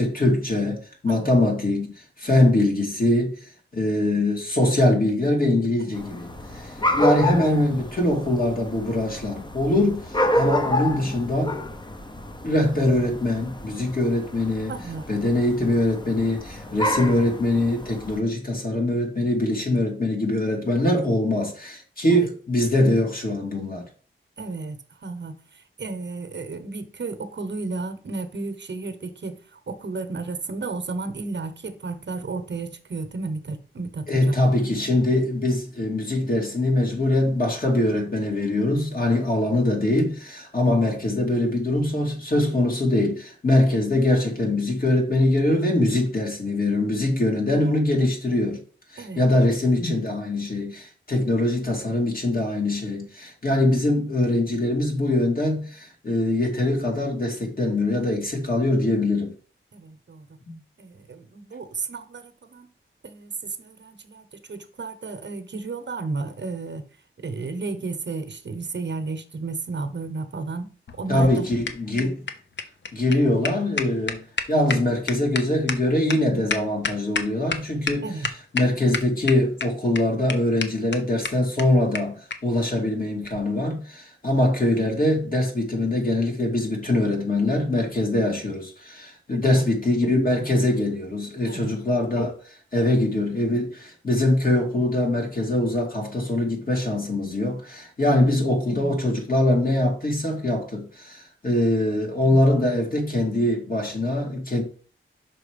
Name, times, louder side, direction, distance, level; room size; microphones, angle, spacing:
voice 1, 0.0-3.3 3.7-6.3 6.5-11.6 12.4-14.7 15.1-23.9 34.1-48.6 48.9-59.3 60.5-60.6 71.1-72.2 72.9-74.2 74.5-78.1 78.5-82.1 82.4-92.4 92.7-104.6, left 1 dB, 45° left, 2.4 m, -23 dB
sound 1, 5.9-18.2, left 1 dB, 20° left, 1.0 m, -29 dB
voice 2, 14.7-15.1 22.1-22.2 24.4-34.4 49.0-49.3 59.7-60.3 60.8-62.7 63.0-66.8 67.2-70.7 71.0-71.5 73.3-73.4 78.0-78.3 89.3-89.7 91.5-91.7 98.0-98.2, right 3 dB, 60° right, 0.9 m, -33 dB
sound 2, 70.9-77.6 77.9-78.0 78.2-78.6 78.9-79.6 80.0-80.1 80.3-80.4 80.6-80.7 80.9-81.0 81.2-81.3 81.6-81.7 81.9-82.0 82.3-82.4 83.2-83.4, left 4 dB, 60° left, 0.9 m, -28 dB
6.1 x 4.6 x 5.1 m
wide cardioid pair, 85°, 21 cm